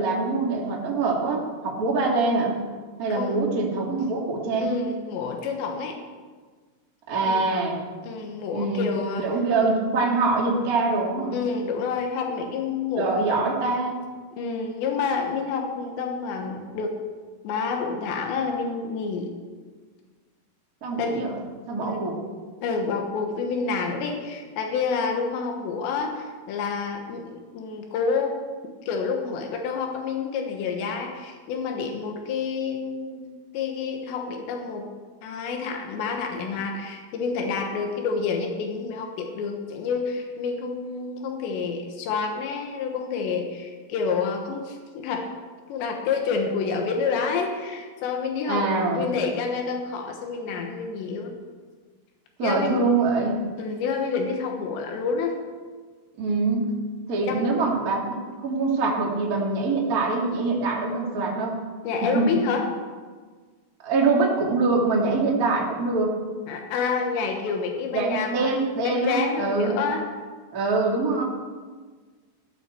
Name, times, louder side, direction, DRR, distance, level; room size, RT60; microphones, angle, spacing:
voice 1, 0.0-2.5 3.0-4.7 7.1-7.8 8.5-8.9 9.2-11.4 12.9-14.1 20.8-21.4 21.7-22.2 48.5-49.0 52.4-53.4 56.2-56.7 57.1-61.6 62.0-62.3 63.8-66.1 67.9-69.8 70.5-71.2, right 3 dB, 30° right, -2 dB, 1.6 m, -24 dB
voice 2, 4.6-6.0 7.2-7.4 8.0-9.3 11.3-13.4 14.3-17.0 17.4-19.3 21.0-21.2 21.8-22.0 22.6-28.4 28.9-34.9 35.2-45.3 45.7-48.7 48.9-51.3 52.4-52.8 53.6-55.4 57.3-57.4 61.8-62.7 66.5-68.5 68.8-70.1, left 5 dB, 90° left, 3 dB, 3.6 m, -28 dB
15.5 x 12.5 x 4.5 m, 1.5 s
omnidirectional pair, 4.9 m